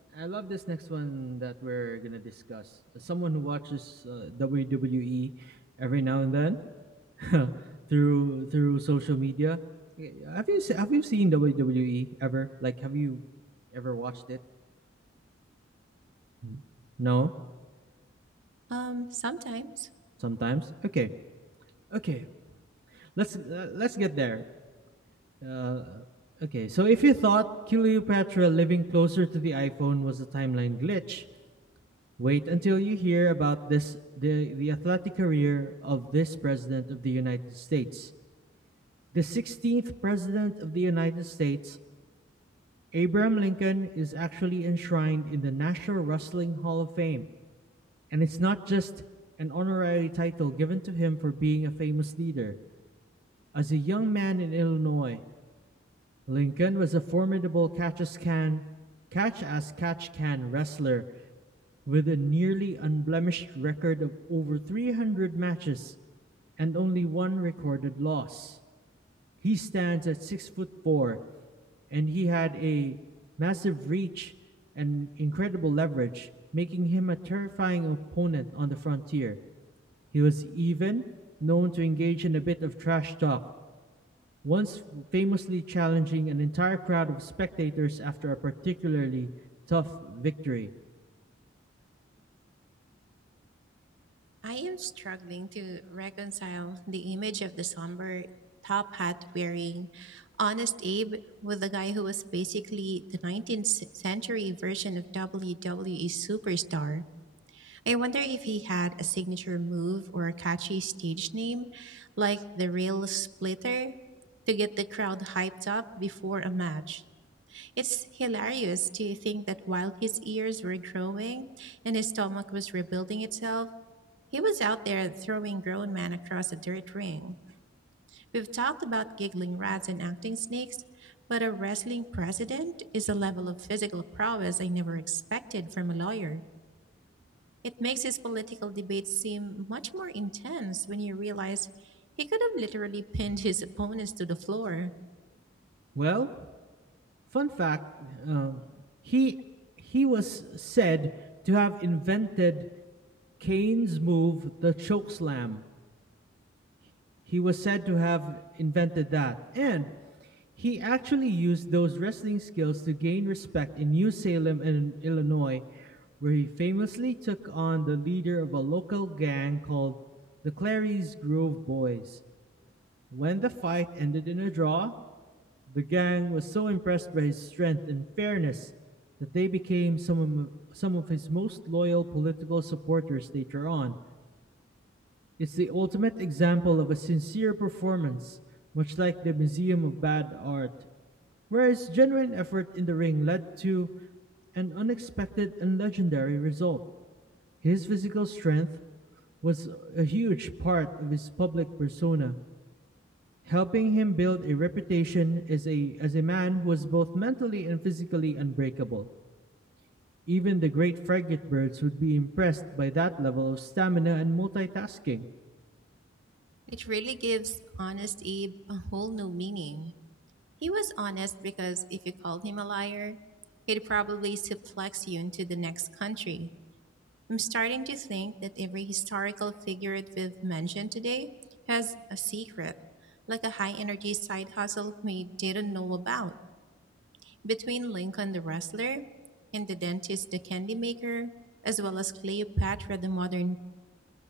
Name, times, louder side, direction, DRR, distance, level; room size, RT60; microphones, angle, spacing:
voice 1, 0.1-2.6 2.9-6.6 7.2-7.5 7.9-9.6 10.0-13.2 13.7-14.4 16.4-16.6 17.0-17.3 20.2-21.1 21.9-22.3 23.0-24.4 25.4-26.0 26.4-31.2 32.2-38.1 39.1-41.8 42.9-47.3 48.1-48.9 49.4-52.5 53.5-55.2 56.3-58.6 59.1-61.0 61.9-65.9 66.6-68.6 69.4-71.2 71.9-73.0 73.4-74.3 74.8-79.4 80.1-81.0 81.4-83.4 84.4-89.3 89.7-90.7 146.0-146.3 147.3-148.6 149.0-149.3 149.8-151.1 151.4-152.6 153.4-155.6 157.3-159.9 160.6-166.0 166.2-170.0 170.6-172.2 173.1-174.9 175.7-178.7 179.2-180.5 180.7-184.0 185.4-188.4 188.7-190.7 191.5-193.9 194.5-196.8 197.6-198.7 199.4-202.3 203.5-209.1 210.3-215.3, right 2 dB, 55° right, 5 dB, 0.7 m, -28 dB
voice 2, 18.7-19.9 94.4-98.3 98.6-107.0 107.5-113.9 114.5-117.0 117.5-123.7 124.3-127.4 128.1-130.7 131.0-136.4 137.8-141.7 142.3-144.9 216.7-219.9 220.6-223.2 223.7-226.5 227.3-231.3 231.7-232.7 233.3-236.3 237.4-239.0 239.5-241.3 241.6-243.6, right 3 dB, 85° right, 11 dB, 1.0 m, -32 dB
25.5 x 22.0 x 7.0 m, 1.4 s
head